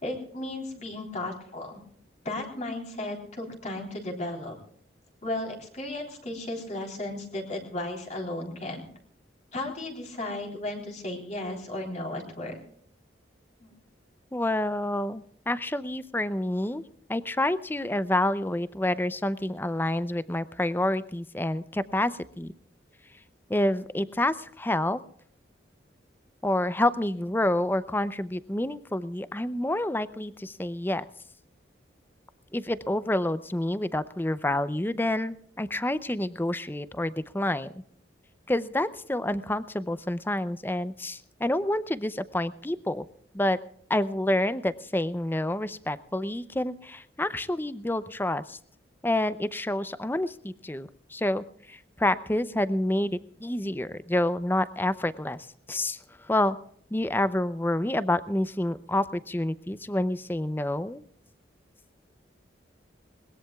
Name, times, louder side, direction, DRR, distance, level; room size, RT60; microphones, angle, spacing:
voice 1, 0.0-1.8 2.2-4.6 5.2-8.9 9.5-12.6 13.6-13.7, left 1 dB, 40° left, 1 dB, 3.7 m, -35 dB
voice 2, 14.3-16.8 17.1-22.5 23.5-25.0 26.4-31.0 32.5-37.7 38.5-43.0 43.3-43.6 43.9-48.6 49.0-55.4 55.7-56.6 56.9-61.0, left 1 dB, 10° left, 14 dB, 0.5 m, -28 dB
21.0 x 20.5 x 2.3 m, 0.64 s
head